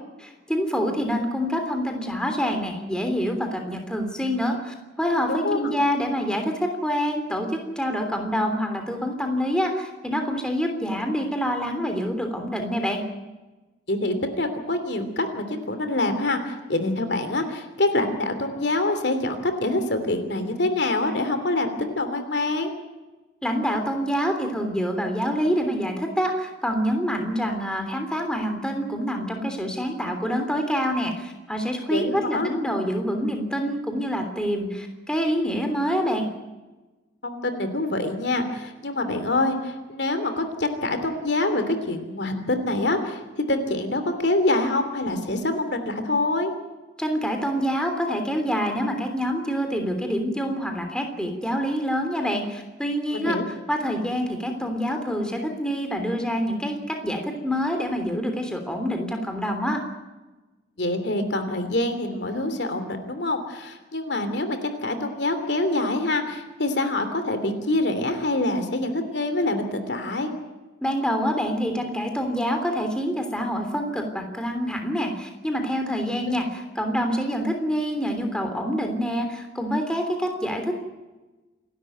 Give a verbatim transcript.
Chính phủ thì nên cung cấp thông tin rõ ràng nè, dễ hiểu và cập nhật thường xuyên nữa. Phối hợp với chuyên Ồ, gia để mà giải thích khách quan, tổ chức trao đổi cộng đồng hoặc là tư vấn tâm lý á, thì nó cũng sẽ giúp giảm đi cái lo lắng và giữ được ổn định nè bạn. vậy thì tính ra cũng có nhiều cách mà chính phủ nên làm ha. Vậy thì theo bạn á, các lãnh đạo tôn giáo á, sẽ chọn cách giải thích sự kiện này như thế nào á, để không có làm tín đồ hoang mang? Lãnh đạo tôn giáo thì thường dựa vào giáo lý để mà giải thích á, còn nhấn mạnh rằng à, khám phá ngoài hành tinh cũng nằm trong cái sự sáng tạo của đấng tối cao nè. Họ sẽ khuyến Vậy khích luôn là hả? tín đồ giữ vững niềm tin cũng như là tìm cái ý nghĩa mới á bạn. Thông tin này thú vị nha. Nhưng mà bạn ơi, nếu mà có tranh cãi tôn giáo về cái chuyện ngoài hành tinh này á, thì tình trạng đó có kéo dài không hay là sẽ sớm ổn định lại thôi? Tranh cãi tôn giáo có thể kéo dài nếu mà các nhóm chưa tìm được cái điểm chung hoặc là khác biệt giáo lý lớn nha bạn. Tuy Mình nhiên á, hiểu. qua thời gian thì các tôn giáo thường sẽ thích nghi và đưa ra những cái cách giải thích mới để mà giữ được cái sự ổn định trong cộng đồng á. Vậy thì còn thời gian thì mọi thứ sẽ ổn định đúng không? Nhưng mà nếu mà tranh cãi tôn giáo kéo dài ha, thì xã hội có thể bị chia rẽ hay là sẽ dần thích nghi với lại bình tĩnh lại? Ban đầu á bạn thì tranh cãi tôn giáo có thể khiến cho xã hội phân cực và căng thẳng nè, nhưng mà theo thời gian nha, cộng đồng sẽ dần thích nghi nhờ nhu cầu ổn định nè, cùng với các cái cách giải thích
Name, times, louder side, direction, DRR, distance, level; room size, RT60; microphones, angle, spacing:
voice 1, 0.5-7.5 7.7-13.0 23.4-36.3 47.0-53.4 53.7-59.8 70.8-80.8, equal, 5° left, 4 dB, 3.2 m, -26 dB
voice 2, 5.3-5.7 13.9-22.7 31.9-32.5 37.2-46.5 53.1-53.4 60.8-70.3, left 2 dB, 65° left, 8 dB, 3.1 m, -25 dB
28.0 x 12.5 x 9.3 m, 1.2 s
head